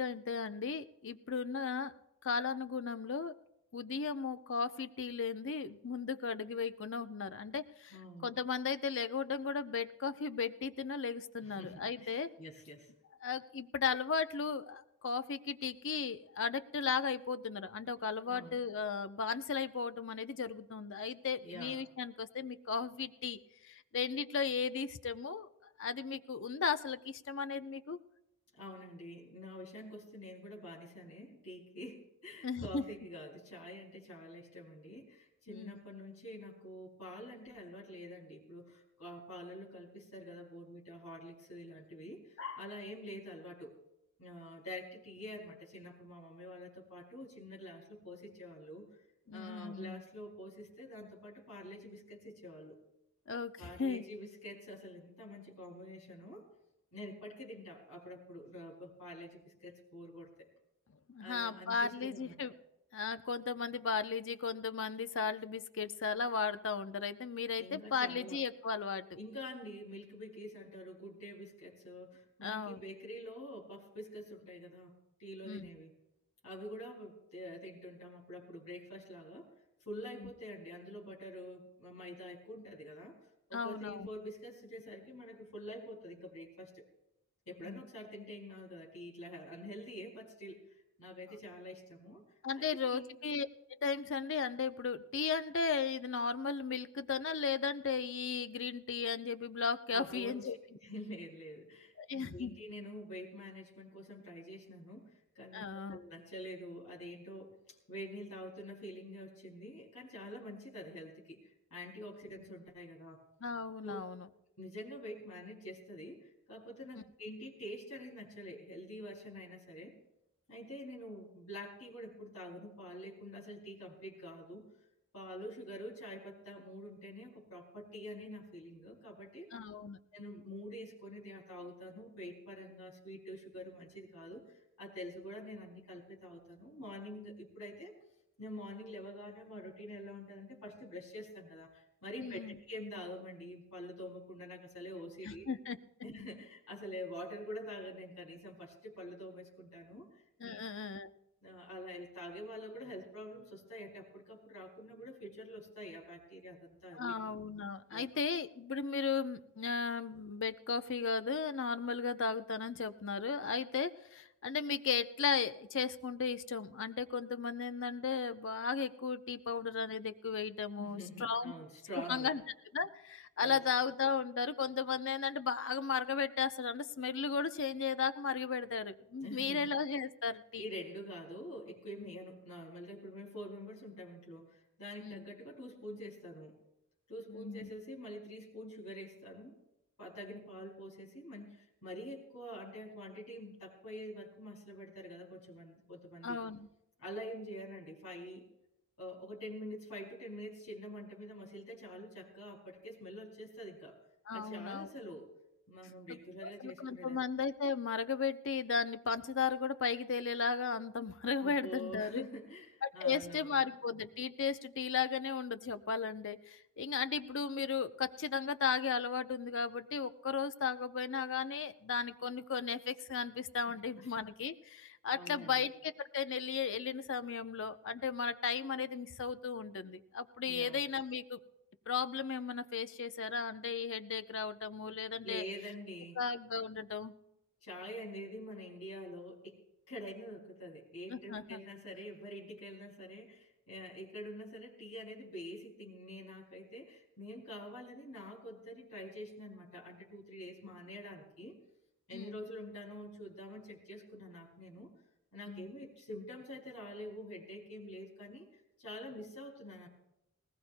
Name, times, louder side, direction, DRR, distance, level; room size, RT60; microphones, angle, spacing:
voice 1, 0.0-1.9 2.2-3.3 3.7-7.9 8.2-12.3 13.2-23.4 23.6-25.5 25.8-28.0 32.4-32.8 35.5-35.8 42.4-42.6 49.3-50.0 53.3-54.0 61.1-62.5 62.9-69.2 72.4-72.8 75.4-75.7 80.2-80.3 83.5-84.1 87.6-87.8 92.4-100.5 102.0-102.5 105.5-106.0 113.4-114.3 116.9-117.0 129.5-130.0 142.2-142.6 145.2-145.8 150.4-151.1 156.9-171.5 172.0-172.4 172.7-180.6 185.0-185.3 187.3-187.7 196.2-196.7 204.3-204.9 206.1-212.2 212.8-231.4 231.9-235.4 236.2-237.1 241.1-241.6 252.1-252.4 255.5-255.7, left 6 dB, 60° left, 11 dB, 0.6 m, -35 dB
voice 2, 7.9-8.4 11.4-12.9 18.3-18.6 21.4-21.7 28.6-43.7 44.2-48.9 49.3-52.8 53.6-56.5 56.9-60.5 61.2-62.5 67.6-68.4 69.1-74.9 75.2-75.9 76.4-79.5 79.8-83.2 83.5-86.9 87.5-90.6 91.0-92.2 92.6-93.1 99.9-100.5 100.8-113.2 113.8-114.1 114.6-119.9 120.5-124.7 125.1-129.5 130.1-134.4 134.8-137.9 138.4-145.5 146.0-150.6 151.4-157.1 157.9-158.0 170.8-172.3 173.4-173.6 179.2-179.7 180.6-186.5 187.1-189.6 190.0-196.4 197.0-198.4 199.0-204.0 204.3-205.3 205.7-207.2 211.4-213.6 223.7-224.1 225.2-225.5 230.5-230.8 235.2-236.2 237.6-239.6 239.9-251.6 252.1-254.9 255.3-259.9, equal, 85° left, -3 dB, 4.7 m, -47 dB
19.5 x 19.5 x 2.2 m, 0.86 s
head